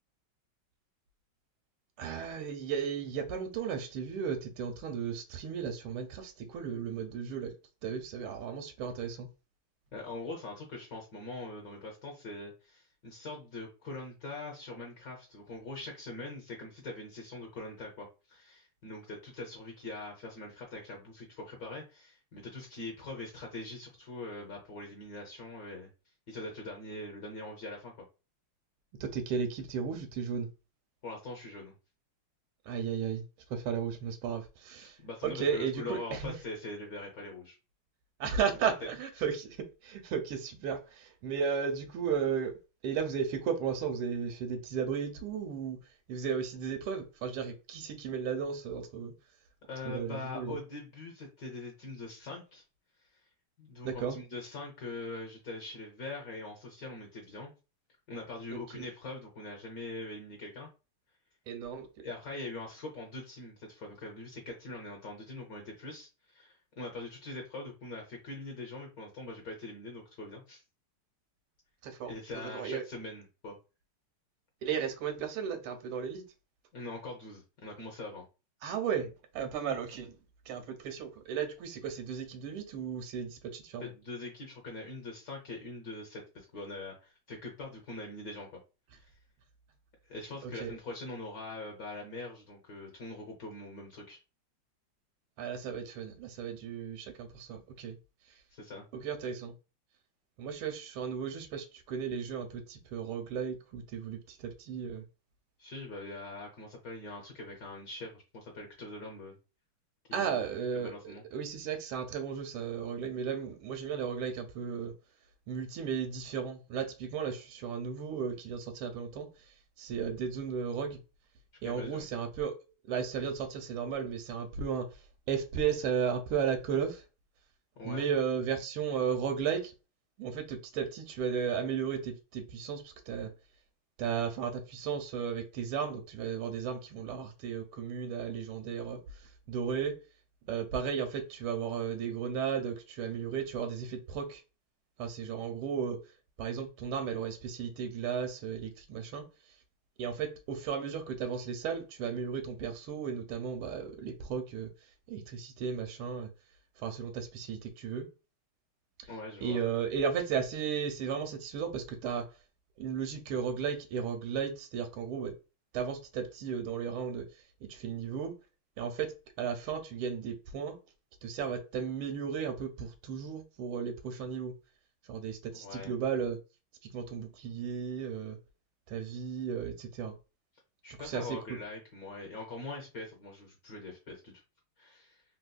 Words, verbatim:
Ah, il y a, il y a pas longtemps là, je t'ai vu, euh, t'étais en train de streamer là sur Minecraft. C'était quoi le, le mode de jeu là que t'avais? Ça avait l'air vraiment super intéressant. Euh, En gros, c'est un truc que je fais en ce moment euh, dans mes passe-temps, c'est une sorte de koh sur Minecraft. Donc en gros, chaque semaine, c'est comme si tu avais une session de koh quoi. Donc tu as toute la survie qu'il y a à faire sur Minecraft avec la bouffe que tu dois préparer, mais tu as tout ce qui est épreuve et stratégie surtout euh, bah, pour les éliminations et histoire d'être le dernier, le dernier en vie à la fin quoi. Toi, t'es quelle équipe? T'es rouge ou t'es jaune? Pour l'instant, je suis jaune. Aïe aïe aïe, je préfère les rouges, mais c'est pas grave. Bah c'est mieux Ok, parce que le et du coup. couleur en face, c'est c'est les verts et pas les rouges. Ok, ok, super. Mais euh, du coup, euh, et là vous avez fait quoi pour l'instant? Vous avez fait des petits abris et tout? Ou et vous avez aussi des épreuves? Enfin, je dirais, qui c'est qui mène la danse euh, entre, entre Euh, euh, vous Bah, au et... début, c'était des teams de cinq. Donc en D'accord, team de cinq, euh, j'étais chez les Verts et en social, on était bien. On n'a perdu ok. aucune épreuve, donc on n'a jamais éliminé quelqu'un. Énorme, ok. Et après, il y a eu un swap en deux teams cette fois. Donc au début, c'est quatre teams, là, on est en deux teams, donc on était plus. On a perdu toutes les épreuves, donc on a fait que éliminer des gens, mais pour l'instant, bah, j'ai pas été éliminé, donc tout va bien. Très Et fort, c'est très très à fort. chaque Et, semaine, quoi. et là il reste combien de personnes là? T'es un peu dans l'élite? On est encore douze. On a commencé à vingt. Ah ouais, ah, pas mal, ok. Ok, un peu de pression quoi. Et là du coup c'est quoi? C'est deux équipes de huit ou c'est dispatché différemment? Peut-être deux équipes, je crois qu'on a une de cinq et une de sept parce qu'on a fait que part, du coup, on a éliminé des gens, quoi. Et je pense que la semaine Ok. prochaine, on aura euh, bah, la merge, donc euh, tout le monde regroupé au, au même truc. Ah là ça va être fun. Là ça va être du chacun pour soi. Ok. C'est ça. Ok, intéressant. Moi je suis, là, je suis sur un nouveau jeu, je sais pas si tu connais les jeux un peu type euh, roguelike où t'évolues petit à petit. euh. Si, bah, il y a, comment ça s'appelle? Il y a un truc avec un, une chèvre, je sais pas comment ça s'appelle, Cut of the Lamb, euh, Ah, qui, qui euh, s'appelle en ce moment. oui, c'est c'est vrai que c'est un très bon jeu, ça, roguelike, mais là, m- moi j'aime bien les roguelike un peu euh, multi, mais différents. Là, typiquement, là, je suis sur un nouveau euh, qui vient de sortir il y a pas longtemps, c'est euh, Dead Zone euh, Rogue, Je et connais en pas du gros, tout. c'est un peu, bah, ça vient de sortir, c'est normal, mais c'est un peu un F P S euh, un peu à la Call of, mais Ouais. euh, version euh, roguelike. Où En fait, petit à petit, tu vas euh, améliorer tes, tes puissances, parce que t'as, t'as, enfin, ta puissance euh, avec tes armes, donc tu vas avoir des armes qui vont de la rareté euh, commune à légendaire euh, doré. Euh, pareil, en fait, tu vas avoir euh, des grenades que tu vas améliorer, tu vas avoir des effets de proc. Enfin, c'est genre en gros, euh, par exemple, ton arme, elle aurait spécialité glace, euh, électrique, machin. Et en fait, au fur et à mesure que tu avances les salles, tu vas améliorer ton perso et notamment bah, euh, les procs, euh, électricité, machin, euh, enfin, selon ta spécialité que tu veux. Ouais, je Et, vois. euh, et en fait, c'est assez, c'est vraiment satisfaisant parce que tu as une logique euh, roguelike et roguelite, c'est-à-dire qu'en gros, tu avances petit à petit euh, dans les rounds et tu fais le niveau. Et en fait, à la fin, tu gagnes des points qui te servent à t'améliorer un peu pour toujours pour euh, les prochains niveaux. Genre des statistiques Ouais. globales, euh, typiquement ton bouclier, euh, ta vie, euh, et cetera. Je suis Du coup, pas c'est très assez cool. roguelike, moi, et encore moins F P S. Moi, je joue plus à des F P S du tout.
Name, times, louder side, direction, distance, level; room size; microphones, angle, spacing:
voice 1, 2.0-7.5 7.8-9.3 29.0-30.5 32.7-33.2 33.5-35.0 35.2-36.3 38.2-42.5 42.8-45.8 46.1-49.1 49.8-50.6 53.8-54.2 58.5-58.8 61.5-61.9 71.8-72.1 72.5-72.8 74.6-76.2 78.6-80.2 80.5-83.9 90.4-90.7 95.4-98.0 98.9-99.5 100.4-105.0 110.1-110.9 111.3-114.9 115.5-119.3 119.8-121.0 121.6-122.5 122.8-124.9 125.3-127.0 127.8-129.7 130.2-133.3 134.0-139.0 139.5-140.0 140.5-144.4 145.0-146.0 146.4-149.3 150.0-154.7 155.1-156.3 156.8-158.1 159.4-162.3 162.8-165.3 165.7-167.3 167.7-168.3 168.8-169.1 169.4-170.8 171.2-174.5 175.1-176.4 176.8-178.4 178.9-180.1 180.9-181.6, right 7 dB, 85° right, 1.5 m, -34 dB
voice 2, 9.9-25.9 26.3-27.9 31.0-31.7 35.0-37.6 49.7-52.6 53.6-57.5 58.1-60.7 62.0-70.6 72.1-73.6 76.7-78.2 83.8-88.6 89.0-89.1 90.1-94.2 98.5-98.9 105.6-109.4 110.1-111.2 121.6-122.1 127.8-128.1 159.0-159.6 175.5-175.9 180.8-184.3 184.8-185.2, left 2 dB, 60° left, 1.0 m, -43 dB
3.4 x 2.8 x 2.2 m
omnidirectional pair, 2.4 m